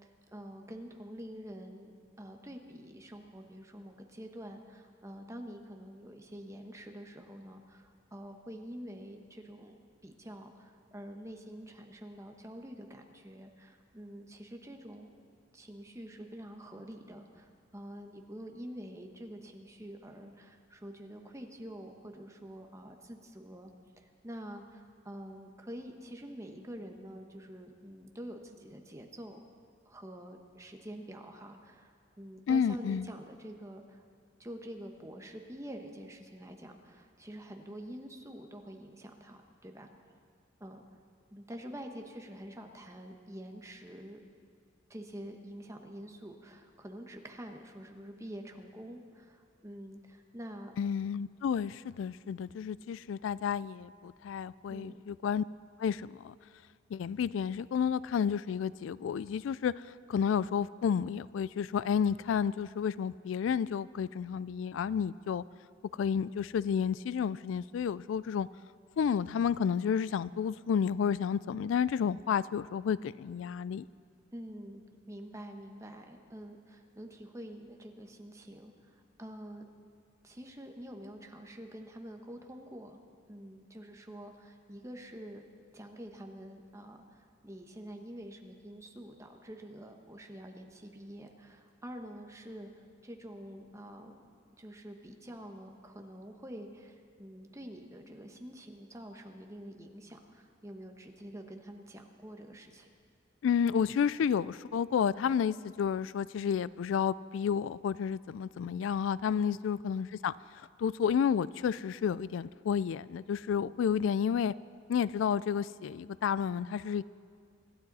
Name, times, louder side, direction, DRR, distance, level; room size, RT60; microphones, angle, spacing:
voice 1, 0.0-9.8 10.0-15.2 15.5-23.7 24.0-29.4 29.8-34.0 34.4-39.9 40.6-40.8 41.3-44.2 44.9-50.7 54.7-55.0 74.3-74.8 75.1-79.7 80.2-83.0 83.3-85.4 85.7-92.7 93.0-94.2 94.6-102.9 109.4-109.6, equal, 15° right, 3 dB, 1.2 m, -47 dB
voice 2, 32.5-33.1 50.8-55.4 55.8-56.4 56.9-65.4 66.0-68.5 69.0-73.9 103.4-110.3 110.8-114.5 114.9-117.0, left 7 dB, 80° left, 19 dB, 0.3 m, -31 dB
25.5 x 12.5 x 4.1 m, 2.1 s
head